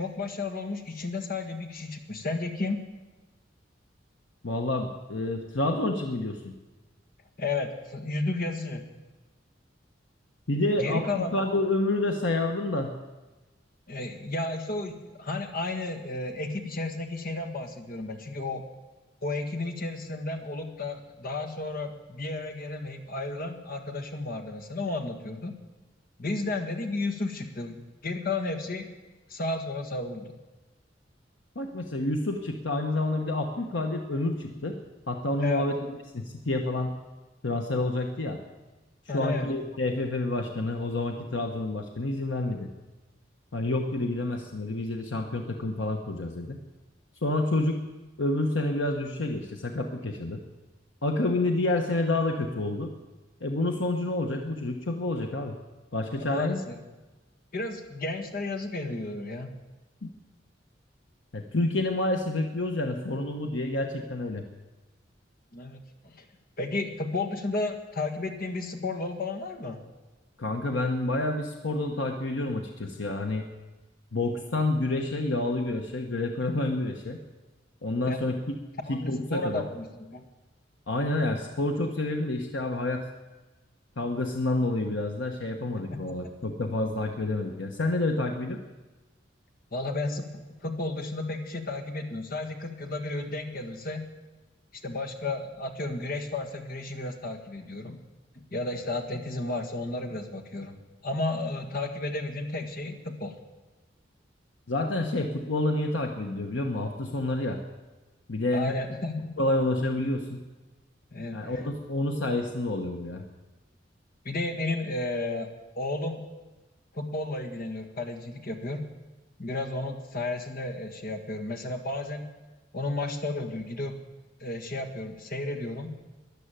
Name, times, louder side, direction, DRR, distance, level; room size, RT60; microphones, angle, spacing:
voice 1, 0.0-2.8 7.4-8.8 10.8-11.3 13.9-18.6 19.2-25.5 26.2-28.9 29.3-30.4 35.4-35.7 39.1-39.5 56.2-56.8 57.5-59.5 65.5-66.2 66.6-69.8 78.1-78.3 78.9-80.2 85.8-86.1 89.7-90.3 90.6-94.1 94.7-98.0 98.5-100.8 101.0-103.4 108.5-109.3 111.1-111.6 114.2-116.3 116.9-118.9 119.4-122.3 122.7-124.0 124.4-125.9, left 2 dB, 55° left, 6 dB, 1.7 m, -33 dB
voice 2, 4.4-6.5 10.5-12.9 31.5-34.7 35.1-35.7 36.1-36.9 37.4-38.4 39.1-42.7 43.5-46.6 47.2-47.8 48.2-50.4 51.0-52.9 53.4-55.5 55.9-56.6 60.0-60.1 61.3-64.4 70.4-73.5 74.1-77.2 77.8-78.6 78.9-79.6 80.9-83.1 84.0-88.6 104.7-107.6 108.3-108.8 109.4-110.4 111.3-113.2, left 2 dB, 90° left, 3 dB, 1.2 m, -28 dB
13.5 x 11.0 x 9.1 m, 1.2 s
head